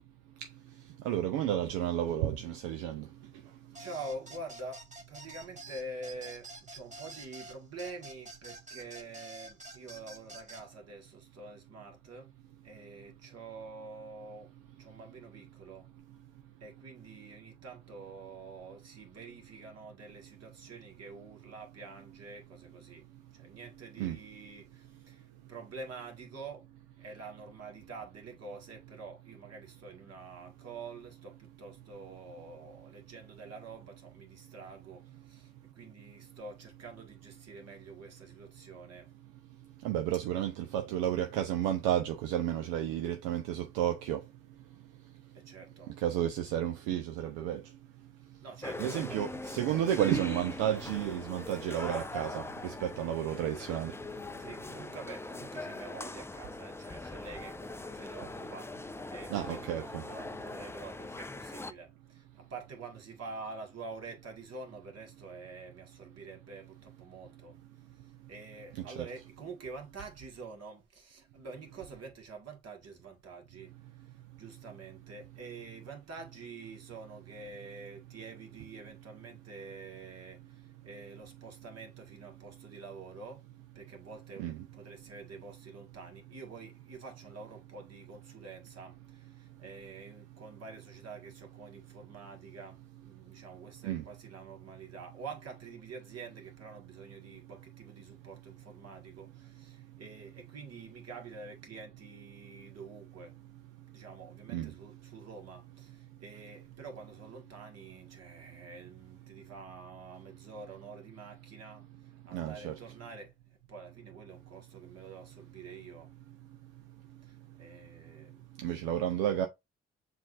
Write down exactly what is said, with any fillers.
Allora, com'è andata la giornata al lavoro oggi, mi stai dicendo? Ciao, guarda, praticamente ho un po' di problemi perché io lavoro da casa adesso, sto in smart e c'ho, c'ho un bambino piccolo e quindi ogni tanto si verificano delle situazioni che urla, piange, cose così. Cioè niente Mm. di problematico, è la normalità delle cose, però io magari sto in una call, sto piuttosto leggendo della roba, insomma mi distrago e quindi sto cercando di gestire meglio questa situazione. Vabbè, però sicuramente il fatto che lavori a casa è un vantaggio, così almeno ce l'hai direttamente sott'occhio. E certo. Nel caso dovesse stare in ufficio sarebbe peggio. No, Ad certo. esempio, secondo te quali sono i vantaggi e gli svantaggi di lavorare a casa rispetto a un lavoro tradizionale? Sì, comunque, vabbè, comunque c'è mia moglie a casa, eh, cioè c'è lei che comunque se ne occupa Ah, ok, e ok. eh, però comunque è possibile. A parte quando si fa la sua oretta di sonno, per il resto è- mi assorbirebbe purtroppo molto. E Eh, allora, certo. eh, comunque i vantaggi sono, vabbè, ogni cosa ovviamente ha vantaggi e svantaggi, giustamente. E i vantaggi sono che ti eviti eventualmente eh, lo spostamento fino al posto di lavoro, perché a volte Mm. potresti avere dei posti lontani. Io poi io faccio un lavoro un po' di consulenza eh, con varie società che si occupano di informatica, diciamo questa è Mm. quasi la normalità. Ho anche altri tipi di aziende che però hanno bisogno di qualche tipo di supporto informatico e, e quindi mi capita di avere clienti dovunque, diciamo ovviamente Mm. su, su Roma. E- però quando sono lontani, cioè, ti ti fa mezz'ora, un'ora di macchina, Ah, andare e certo. tornare, e poi alla fine quello è un costo che me lo devo assorbire io. E- Invece lavorando da casa.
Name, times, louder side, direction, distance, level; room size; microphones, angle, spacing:
voice 1, 1.0-3.0 24.0-24.2 39.8-44.2 46.0-47.6 48.8-53.9 59.3-60.0 69.0-69.1 84.4-84.6 93.8-94.0 104.5-104.7 112.3-112.7 118.6-119.5, right 11 dB, 80° right, 0.5 m, -31 dB
sound 1, 3.7-10.6, right 2 dB, 25° right, 1.4 m, -48 dB
voice 2, 3.8-12.3 12.6-14.5 14.8-15.9 16.6-23.1 23.3-26.6 27.0-39.1 45.3-45.9 48.4-49.2 54.4-67.6 67.9-83.4 83.7-103.3 103.9-113.3 113.7-116.1 117.2-118.8, right 3 dB, 55° right, 1.6 m, -47 dB
sound 2, 48.6-61.7, left 2 dB, 10° left, 0.4 m, -42 dB
7.2 x 2.5 x 2.4 m
hypercardioid pair, 45°, 30 cm